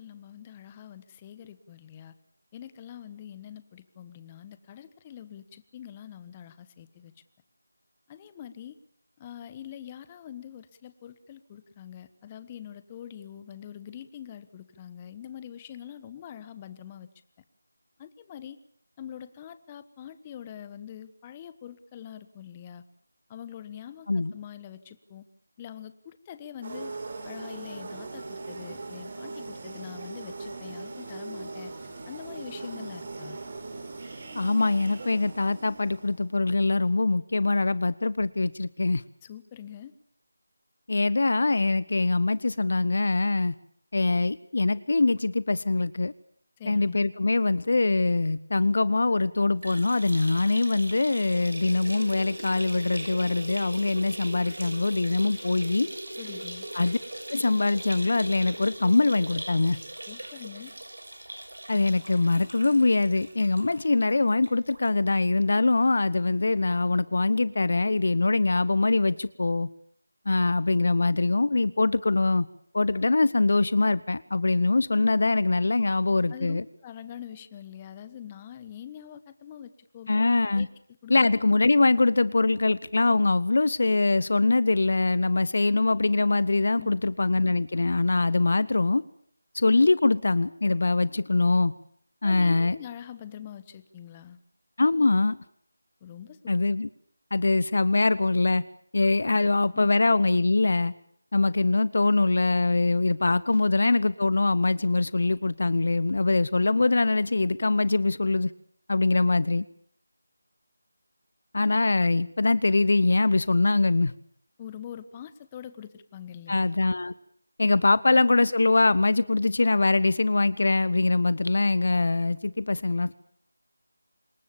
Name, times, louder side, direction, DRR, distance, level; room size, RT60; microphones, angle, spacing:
voice 1, 0.0-2.1 2.5-7.1 8.1-8.8 9.2-17.1 18.0-18.6 19.0-22.8 23.3-25.2 25.6-26.9 27.2-31.7 32.1-33.4 39.2-39.9 46.6-47.0 56.2-56.7 60.1-60.7 76.3-80.1 80.6-80.7 81.0-81.1 86.8-86.9 92.2-94.4 96.0-96.4 99.2-99.9 103.5-104.0 114.6-116.7, left 10 dB, 20° left, 13 dB, 1.3 m, -44 dB
sound 1, 26.6-36.4, right 3 dB, 40° right, 5.4 m, -40 dB
voice 2, 34.4-39.0 40.9-43.5 43.9-46.1 46.7-55.9 56.7-57.0 57.3-59.8 61.7-69.7 70.3-72.5 72.7-76.6 80.1-80.7 81.1-89.0 89.5-91.7 92.2-92.8 94.8-95.4 96.5-96.9 97.3-98.6 98.9-100.9 101.3-108.5 108.9-109.6 111.5-114.1 116.5-117.1 117.6-123.2, left 3 dB, 55° left, 19 dB, 0.9 m, -23 dB
sound 2, 49.5-64.9 65.3-65.4 65.7-65.8 66.8-66.9, right 1 dB, 85° right, 6.7 m, -40 dB
26.5 x 21.5 x 7.1 m, 0.66 s
figure-of-eight pair, 165°, 0 cm